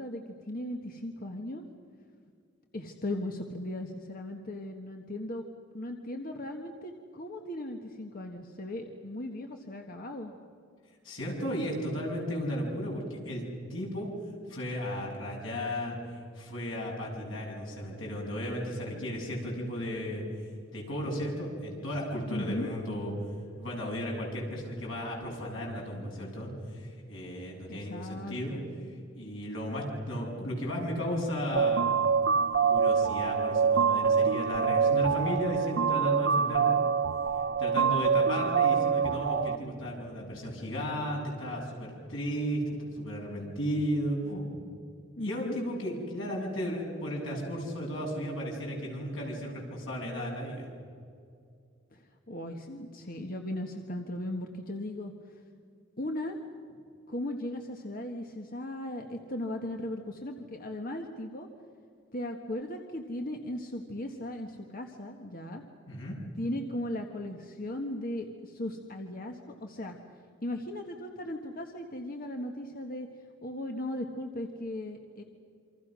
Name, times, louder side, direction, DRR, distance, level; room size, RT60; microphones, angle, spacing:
voice 1, 0.0-1.6 2.7-5.4 5.7-10.3 22.3-22.7 27.7-28.6 45.2-45.5 51.9-55.4 56.0-56.4 57.1-61.5 62.1-65.6 66.4-70.0 70.4-73.1 73.4-75.2, left 1 dB, 45° left, 3 dB, 1.5 m, -37 dB
voice 2, 11.0-14.1 14.5-20.2 20.7-23.1 23.6-28.6 29.1-31.9 32.7-36.8 37.6-44.4 45.2-50.7 65.9-66.2, equal, 85° left, -1 dB, 7.6 m, -34 dB
sound 1, 31.6-39.6, right 6 dB, 60° right, 0.6 m, -25 dB
28.0 x 25.5 x 6.2 m, 2.2 s
head